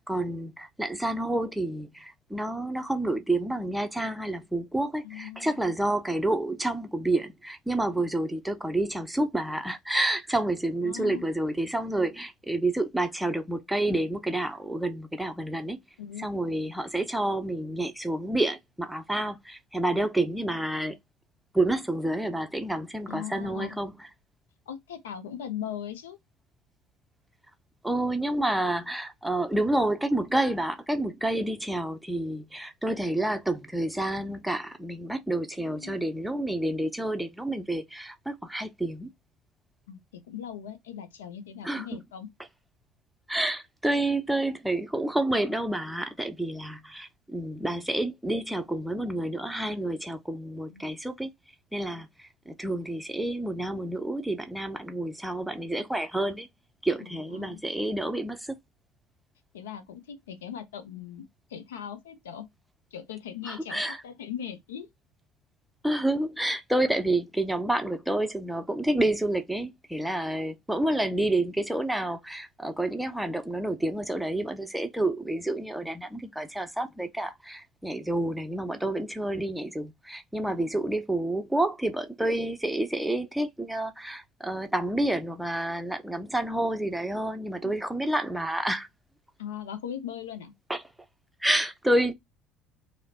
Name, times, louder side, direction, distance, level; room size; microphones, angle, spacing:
voice 1, 0.0-15.8 16.2-21.0 21.5-24.0 27.8-39.1 41.6-42.0 43.3-51.3 51.7-52.1 52.5-56.5 56.8-58.5 63.5-64.0 65.8-88.9 90.7-90.8 91.4-92.1, right 1 dB, 5° right, 0.6 m, -29 dB
voice 2, 5.0-5.7 10.8-11.2 16.0-16.3 23.1-23.8 24.7-26.2 35.6-36.0 39.9-42.3 50.7-50.9 57.0-57.6 59.5-62.5 62.9-64.9 87.6-87.7 89.4-90.5, left 9 dB, 70° left, 0.6 m, -39 dB
4.8 x 2.1 x 2.8 m
figure-of-eight pair, 60°, 0 cm